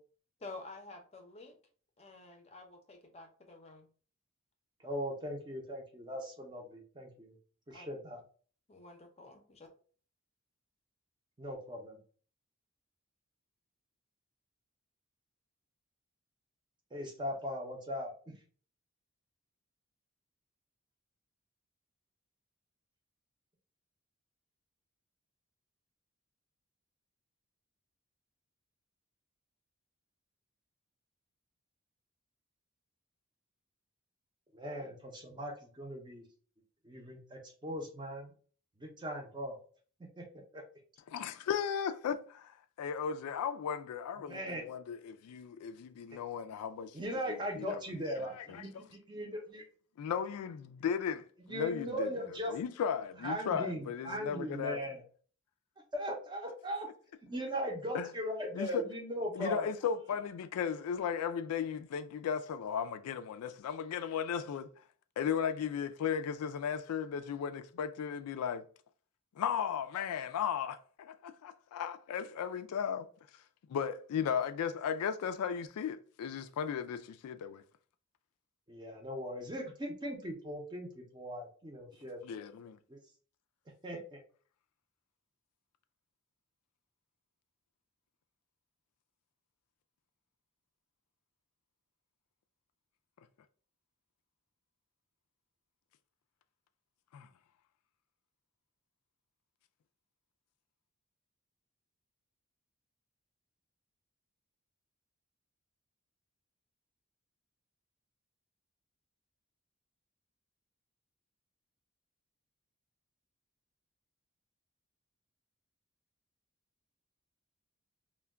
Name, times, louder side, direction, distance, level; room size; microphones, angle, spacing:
voice 1, 0.4-1.6 2.0-3.9 7.7-7.9 8.7-9.7, left 3 dB, 30° left, 0.5 m, -50 dB
voice 2, 4.8-7.3 7.7-8.2 11.4-12.0 16.9-18.3 34.5-36.2 36.8-38.3 38.8-39.6 40.2-40.3 40.5-40.6 44.2-44.6 46.9-49.6 51.4-52.5 53.2-55.0 55.9-56.9 57.3-59.7 78.7-82.4 82.9-83.0 83.8-84.2, equal, 20° right, 0.5 m, -39 dB
voice 3, 41.1-48.8 50.0-54.8 57.9-58.1 58.5-58.8 59.3-64.7 65.2-68.6 69.4-73.1 73.7-77.6 82.2-82.8 97.1-97.3, left 7 dB, 90° left, 0.3 m, -36 dB
2.2 x 2.2 x 3.4 m
head